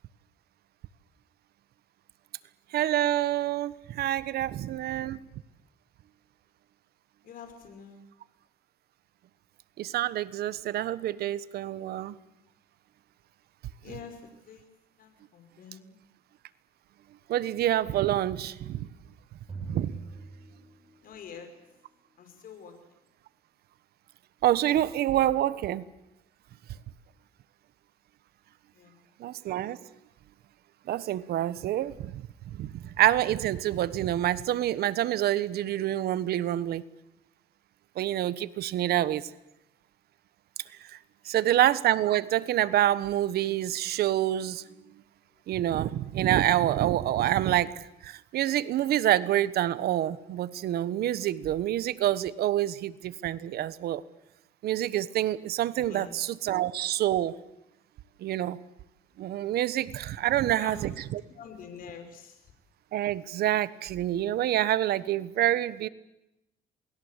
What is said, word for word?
Hello. Hi, good afternoon. Good afternoon. You sound exhausted. I hope your day is going well. Yes, it is. Can't complain. What did you have for lunch? Not yet. I'm still working. Oh, so you don't eat while working? Yes. That's nice. That's impressive. I haven't eaten too, but you know, my stomach, my tummy is already doing doing rumbly, rumbly. But you know, we keep pushing it always. So the last time we were talking about movies, shows, you know you know I, I, I'm like music movies are great and all, but you know music though music also always hit differently as well. Music is thing something that Yes. suits our soul, you know. Mm, music, I don't know how to Yes. explain. From the nerves. Exactly, you know, when you're having like a very big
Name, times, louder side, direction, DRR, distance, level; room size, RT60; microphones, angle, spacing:
voice 1, 2.7-5.2 9.8-12.2 17.3-18.9 19.6-20.0 24.4-25.8 29.2-29.8 30.9-36.8 37.9-39.3 40.9-41.0 41.2-44.6 45.5-47.7 48.0-54.0 54.6-57.3 58.2-58.6 59.2-61.2 62.9-65.9, right 13 dB, 70° right, 16 dB, 1.3 m, -27 dB
voice 2, 7.2-8.1 13.8-14.7 15.0-16.0 21.0-21.5 22.2-22.7 28.7-28.9 38.8-39.0 41.2-41.6 45.3-45.4 55.9-56.1 60.5-60.9 61.3-62.5, left 7 dB, 55° left, 6 dB, 5.2 m, -46 dB
sound 1, 19.5-21.3, right 3 dB, 35° right, 7.0 m, -42 dB
28.0 x 20.5 x 8.3 m, 0.91 s
cardioid pair, 110°, 17 cm